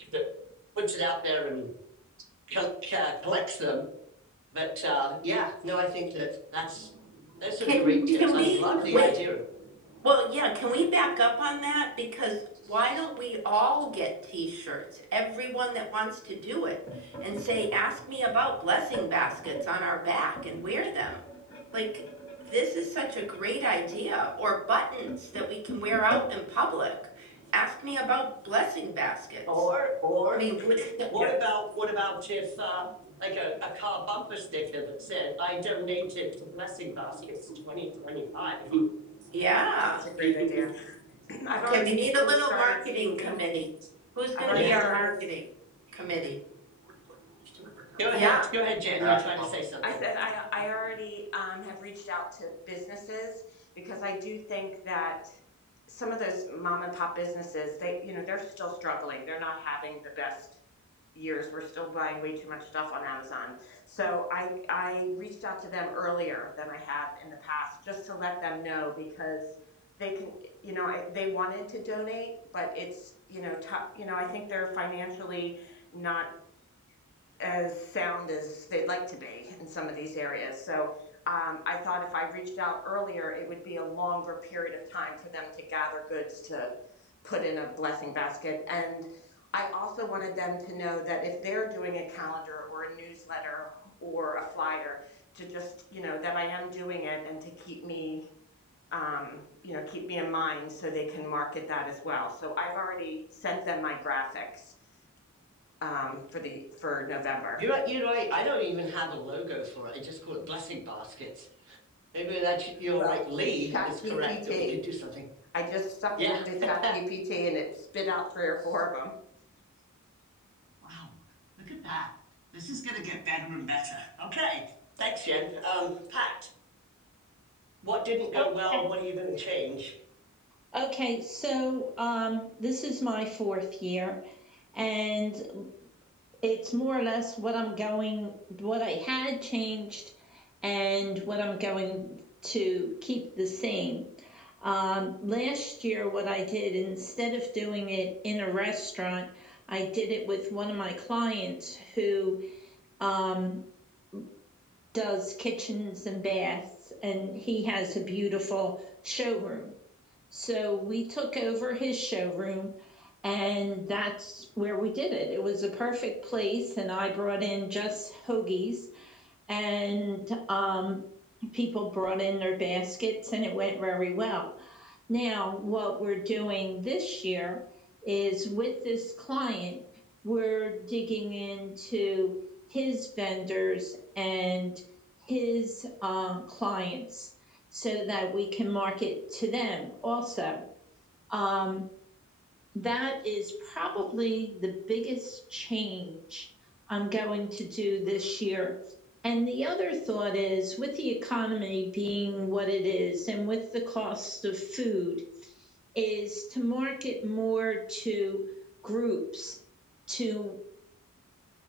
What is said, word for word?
that puts it out there and collects them. But uh, yeah, no, I think that that's that's a can, great tip. I love the wait, idea. Well, yeah, can we back up on that? Because why don't we all get t-shirts, everyone that wants to do it, and say, ask me about blessing baskets on our back and wear them. Like, this is such a great idea. Or buttons that we can wear out in public. Ask me about blessing baskets. Or, or, I mean, what about, what about if, uh, like a, a car bumper sticker that said, I donated to blessing baskets in twenty twenty-five. Yeah. That's a great idea. Okay, we need a little marketing committee. Who's going to be our marketing committee? Go ahead, yeah. Go ahead, Jen. You're trying to say something. I said I, I already um, have reached out to businesses because I do think that some of those mom and pop businesses, they, you know, they're still struggling. They're not having the best years. We're still buying way too much stuff on Amazon. So I, I reached out to them earlier than I have in the past just to let them know because they can, you know, they wanted to donate, but it's, you know, tough, you know, I think they're financially not as sound as they'd like to be in some of these areas. So um, I thought if I reached out earlier, it would be a longer period of time for them to gather goods to put in a blessing basket. And I also wanted them to know that if they're doing a calendar or a newsletter or a flyer, to just, you know, that I am doing it and to keep me, um, you know, keep me in mind so they can market that as well. So I've already sent them my graphics um, for the for November. You know, you know, I don't even have a logo for it. I just call it blessing baskets. Maybe that's you're well, right. Lee is correct. We can do something. I just stuck it yeah. into ChatGPT and it spit out three or four of them. Wow, look at that. This is going to get better and better. Okay, thanks, Jen. Um, Pat, what didn't go well? What are you going to change? Okay, so um, this is my fourth year, and it's more or less what I'm going, what I had changed, and what I'm going to keep the same. Um, last year, what I did, instead of doing it in a restaurant, I did it with one of my clients who um, does kitchens and baths, and he has a beautiful showroom. So we took over his showroom, and that's where we did it. It was a perfect place, and I brought in just hoagies, and um, people brought in their baskets, and it went very well. Now, what we're doing this year is with this client, we're digging into his vendors and his um, clients so that we can market to them also. Um, that is probably the biggest change I'm going to do this year. And the other thought is, with the economy being what it is and with the cost of food, is to market more to groups, to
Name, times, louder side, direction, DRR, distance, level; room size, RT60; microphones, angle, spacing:
voice 1, 0.8-1.7 2.5-3.8 4.5-6.9 7.4-9.4 29.5-30.4 31.1-32.9 33.2-36.3 36.5-37.3 37.6-38.6 44.5-44.8 48.0-50.0 107.6-111.8 112.1-113.7 114.1-114.3 114.7-115.2 116.2-116.4 116.8-116.9 120.8-121.1 121.7-122.1 122.5-124.6 125.0-126.3 127.8-129.9, equal, 60° right, 0 dB, 1.1 m, -31 dB
voice 2, 7.3-9.1 9.9-12.4 12.7-21.2 21.7-22.0 22.5-29.4 30.3-31.1 37.5-37.6 38.4-38.8 39.2-40.7 41.7-43.7 44.2-45.4 45.9-46.4 47.5-48.4 49.0-49.5, right 2 dB, 90° right, 1 dB, 1.0 m, -28 dB
sound 1, 16.4-19.7 20.3-27.6 28.0-28.2 28.5-28.8 29.5-29.6, right 1 dB, 25° left, 1.1 m, -42 dB
voice 3, 39.8-41.0 41.3-42.2 42.5-42.8 43.2-43.4 44.3-45.1 49.8-53.3 53.8-55.1 55.9-60.3 61.2-69.4 70.0-70.3 70.6-76.2 77.4-80.9 81.3-86.7 87.2-89.2 89.5-95.0 95.3-98.3 98.9-104.6 105.8-107.6 113.0-113.2 113.7-114.8 115.5-119.1, left 2 dB, 50° left, 1 dB, 0.8 m, -34 dB
voice 4, 128.3-128.9 130.7-134.3 134.7-135.7 136.4-140.0 140.3-152.7 153.0-153.6 154.1-154.2 154.9-156.6 157.0-159.7 160.3-171.0 171.4-177.6 178.0-179.8 180.2-182.3 182.7-184.7 185.2-187.3 187.7-190.6 191.3-191.8 192.7-196.5 196.9-198.7 199.2-205.2 205.4-205.5 205.9-208.4 208.8-209.6 210.1-210.6, equal, 5° right, 0 dB, 0.5 m, -31 dB
5.3 x 2.2 x 2.9 m, 0.67 s
head